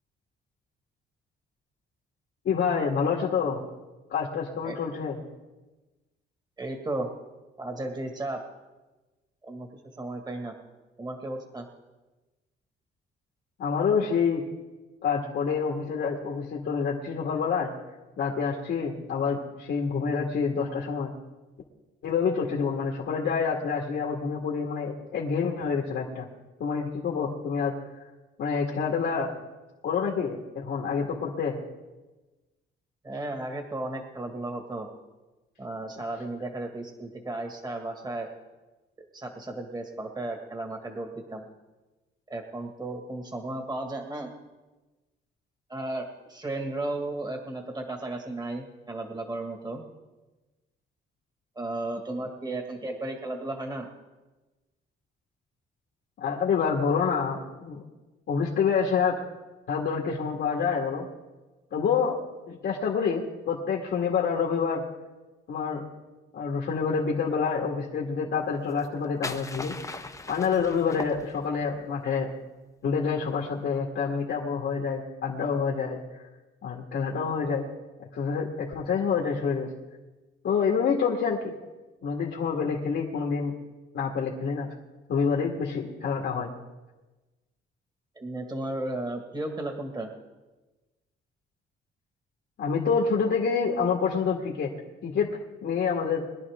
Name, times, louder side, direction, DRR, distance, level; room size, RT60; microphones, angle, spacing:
voice 1, 2.5-3.6 4.1-5.2 13.6-14.4 15.0-17.7 18.2-21.1 22.0-26.3 26.6-27.7 28.4-29.3 29.8-31.6 56.2-57.8 58.3-59.2 59.7-61.1 61.7-62.2 62.5-64.8 65.5-65.8 66.3-69.8 70.3-72.3 72.8-76.2 76.6-77.7 78.0-79.7 80.4-81.5 82.0-83.5 83.9-84.7 85.1-86.5 92.6-94.7 95.0-96.2, left 6 dB, 65° left, -2 dB, 1.9 m, -27 dB
voice 2, 6.6-7.1 7.6-8.4 9.4-9.7 10.0-10.5 11.0-11.7 33.0-34.9 35.6-38.3 39.0-41.5 42.3-44.3 45.7-49.8 51.6-53.9 88.2-90.1, right 2 dB, 20° right, 3 dB, 1.9 m, -34 dB
sound 1, 68.7-71.7, left 3 dB, 15° left, 1.0 m, -39 dB
22.0 x 10.5 x 3.7 m, 1.2 s
cardioid pair, 90°, 20 cm